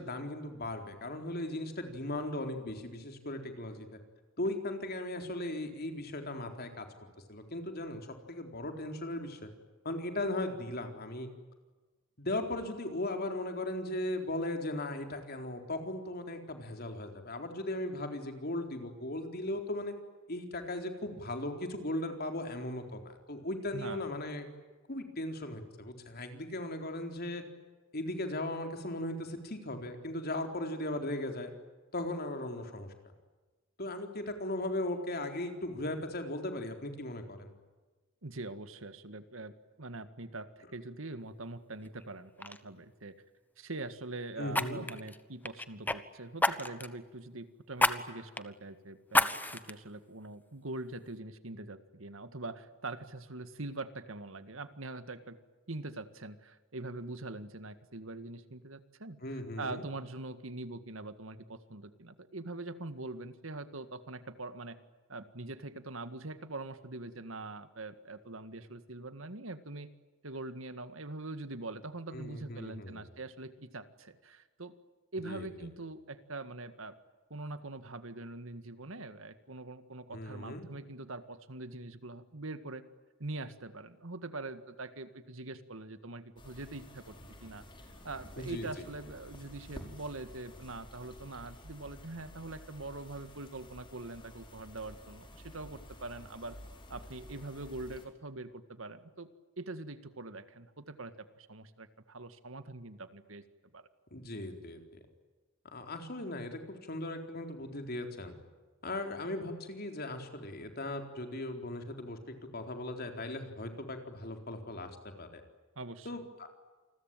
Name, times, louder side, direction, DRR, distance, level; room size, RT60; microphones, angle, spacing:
voice 1, 0.0-4.0 4.4-6.9 7.3-8.0 8.3-9.5 9.8-11.3 12.2-19.9 20.3-24.5 24.9-27.4 27.9-31.5 31.9-32.9 33.8-37.5 44.4-44.9 59.2-59.8 72.1-73.0 75.2-75.5 80.1-80.7 88.4-88.8 104.1-105.0 105.7-108.4 108.8-112.2 112.5-114.9 115.2-115.4 116.0-116.2, left 1 dB, 50° left, 5 dB, 4.1 m, -37 dB
voice 2, 23.7-24.1 38.2-39.5 39.8-43.1 43.6-55.4 55.7-64.8 65.1-69.9 70.2-74.8 75.1-77.0 77.3-82.8 83.2-87.1 87.4-87.6 88.0-96.6 96.9-99.3 99.6-103.4 103.7-103.9 115.8-116.3, right 2 dB, 75° right, 11 dB, 1.9 m, -43 dB
Fire, 41.8-42.0 42.4-42.6 44.5-46.0 46.4-46.9 47.8-47.9 48.4-48.5 49.1-49.7 50.2-50.3, left 2 dB, 10° left, 1.3 m, -29 dB
sound 1, 86.4-98.1, left 1 dB, 25° left, 5.1 m, -51 dB
28.5 x 21.5 x 9.2 m, 1.2 s
head